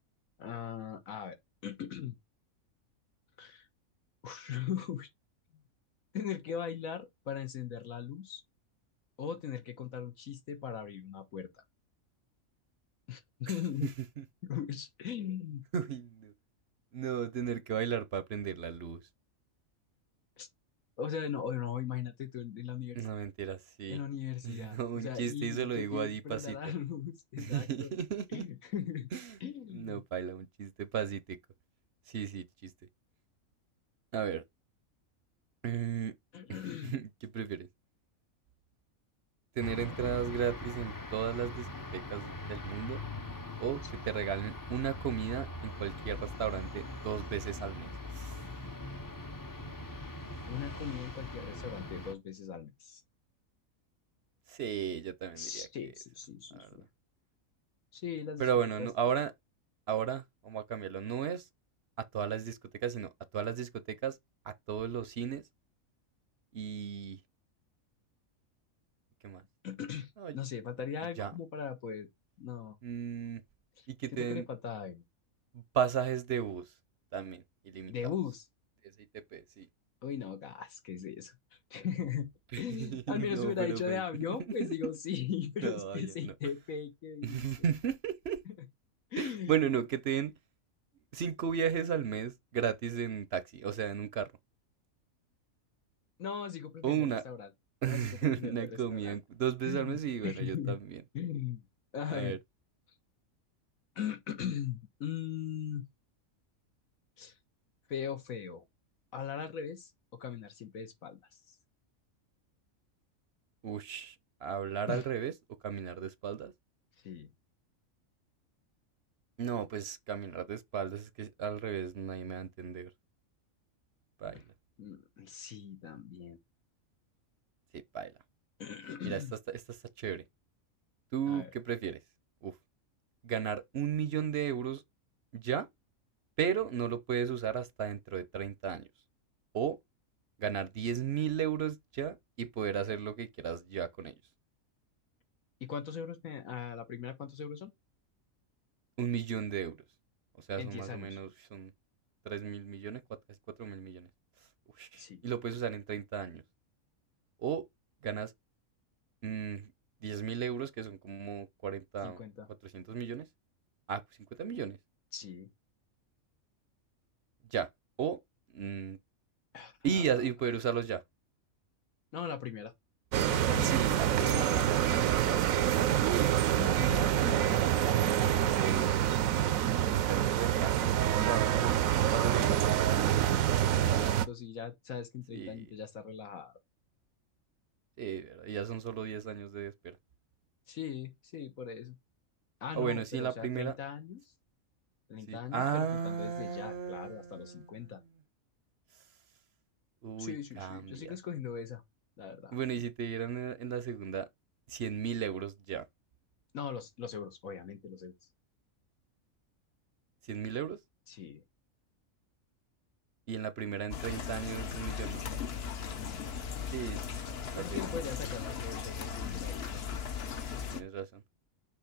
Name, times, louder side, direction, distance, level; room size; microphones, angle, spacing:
voice 1, 0.4-1.4 1.6-2.2 3.4-3.7 4.2-5.1 6.1-8.4 9.2-11.5 13.1-13.9 14.4-15.6 20.4-20.5 21.0-23.0 23.9-27.9 28.3-29.1 29.4-30.0 36.3-37.0 39.7-39.9 43.9-44.1 50.5-53.0 55.3-56.8 57.9-58.5 58.8-58.9 69.6-72.1 72.4-72.8 74.2-75.0 77.9-78.4 80.0-81.4 81.7-82.3 82.6-87.7 88.5-88.7 89.1-89.6 96.2-97.5 97.8-99.2 99.7-100.0 100.2-100.8 101.1-101.6 101.9-102.4 104.0-105.8 107.2-107.3 107.9-108.6 109.1-109.9 110.2-111.2 114.9-115.0 117.0-117.3 124.3-124.4 124.8-126.4 128.6-129.3 131.3-131.5 145.6-147.7 150.6-151.2 155.0-155.2 162.0-162.5 165.1-165.5 169.5-170.1 172.1-172.7 173.1-175.6 176.6-178.5 183.8-186.5 190.7-191.9 192.6-194.2 195.1-198.0 200.2-201.8 202.2-202.6 206.5-208.1 211.1-211.4 216.0-216.2 217.5-219.8, left 8 dB, 75° left, 1.6 m, -39 dB
voice 2, 15.7-16.3 16.9-19.0 23.0-24.0 24.4-26.6 27.4-28.4 29.1-29.4 29.7-31.4 32.1-32.7 34.1-34.4 35.6-36.1 36.9-37.7 39.6-43.0 43.6-48.4 49.6-49.7 54.5-55.7 56.5-56.7 58.4-59.3 59.9-61.5 62.0-64.2 64.5-65.4 66.5-67.2 69.2-69.4 70.2-70.4 71.2-71.3 72.8-73.4 73.9-74.4 75.5-76.6 77.1-77.9 79.1-79.7 82.5-84.0 84.6-84.7 85.6-86.3 87.2-88.4 89.2-90.3 91.1-94.3 96.8-97.2 97.8-101.0 102.1-102.4 113.6-114.2 114.4-115.3 115.6-116.5 119.4-122.9 124.2-124.4 127.7-128.1 129.0-129.2 129.5-130.2 131.1-132.0 132.4-132.5 133.2-134.8 135.3-135.7 136.4-138.8 139.5-139.8 140.4-144.1 149.0-149.8 150.4-151.7 152.3-153.0 153.6-154.1 154.8-156.4 157.4-157.6 158.0-158.3 159.2-159.7 160.0-162.2 162.6-163.3 163.9-164.0 164.4-164.8 167.5-167.7 168.0-168.2 168.5-169.0 169.8-171.0 173.6-174.8 177.2-181.0 181.2-181.7 182.1-183.3 185.3-185.6 188.0-190.0 192.7-193.7 195.3-198.1 200.0-201.1 202.5-204.3 204.7-205.8 210.3-210.8 213.3-215.2 216.7-217.2 217.5-217.8 220.7-221.2, right 8 dB, 55° right, 0.8 m, -35 dB
sound 1, 39.6-52.1, left 2 dB, 20° left, 0.6 m, -42 dB
sound 2, 173.1-184.2, right 11 dB, 80° right, 1.0 m, -27 dB
Hail and rain, 213.9-220.8, left 7 dB, 50° left, 1.0 m, -37 dB
6.6 x 2.9 x 5.8 m
omnidirectional pair, 1.4 m